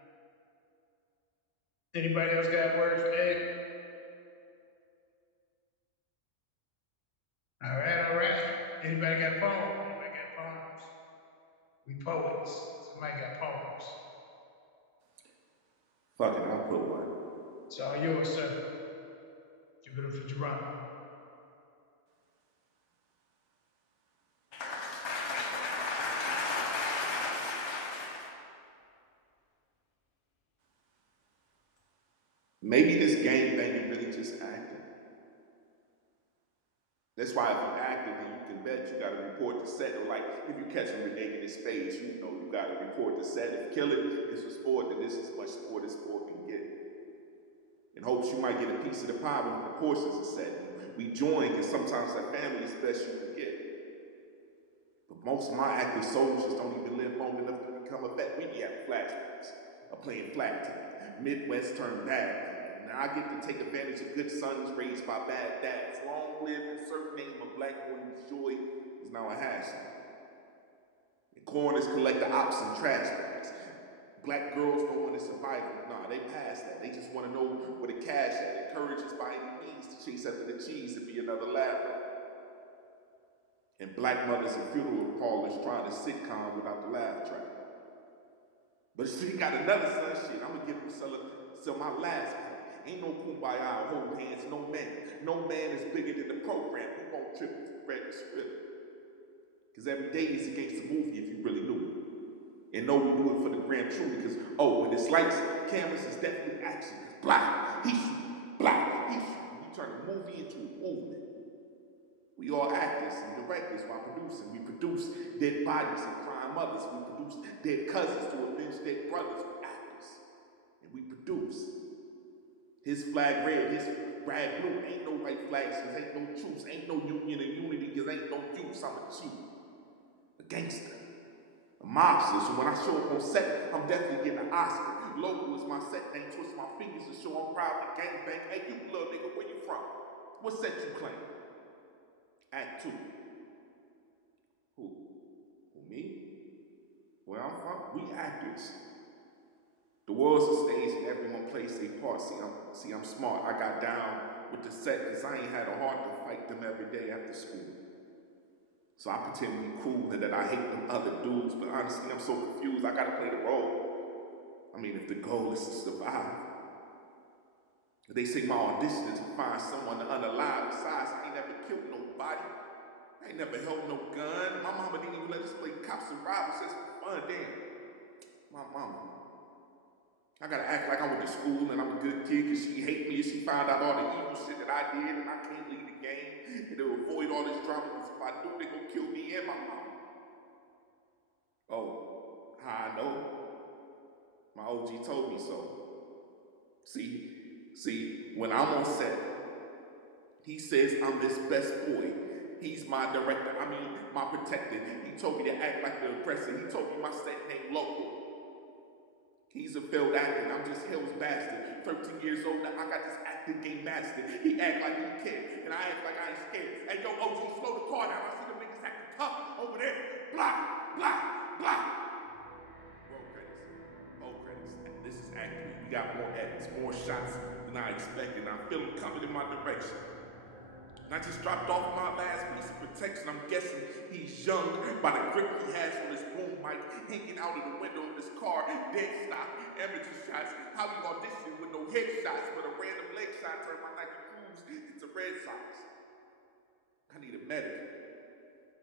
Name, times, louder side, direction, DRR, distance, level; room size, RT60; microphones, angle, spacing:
voice 1, 1.9-3.4 7.6-10.6 11.9-12.7 12.9-13.9 17.7-18.5 19.8-20.9, left 3 dB, 70° left, 1 dB, 1.1 m, -31 dB
voice 2, 16.2-17.1 32.6-34.8 37.2-46.6 47.9-53.6 55.1-57.5 57.9-59.5 60.0-68.6 69.0-69.9 71.5-73.7 74.2-82.0 83.8-87.4 89.0-91.2 91.6-97.5 97.9-98.5 99.8-101.8 102.7-108.2 108.6-111.1 112.4-119.4 119.6-120.2 120.8-121.7 122.8-123.9 124.2-129.3 130.5-131.0 131.8-139.8 140.4-141.2 142.5-143.0 144.8-144.9 145.7-146.1 147.3-148.7 150.1-154.2 154.5-157.7 159.0-163.7 164.7-166.3 168.1-172.4 173.2-176.7 177.0-177.5 178.5-179.0 180.4-187.9 188.2-189.9 191.7-191.9 192.6-193.2 194.6-195.7 196.9-197.2 197.8-198.1 198.3-199.2 200.5-208.1 209.5-218.9 219.2-220.0 220.3-220.6 221.0-221.2 221.6-221.8 223.1-223.4 224.2-224.5 225.0-227.2 227.7-229.9 231.1-232.7 233.0-244.1 244.3-244.8 245.1-245.6 247.1-247.7, right 4 dB, 70° right, 3 dB, 0.9 m, -34 dB
voice 3, 24.5-28.3, left 3 dB, 45° left, -1 dB, 0.3 m, -34 dB
sound 1, 222.2-233.0, right 1 dB, 35° right, 0.7 m, -48 dB
4.5 x 3.9 x 5.5 m, 2.7 s
omnidirectional pair, 1.3 m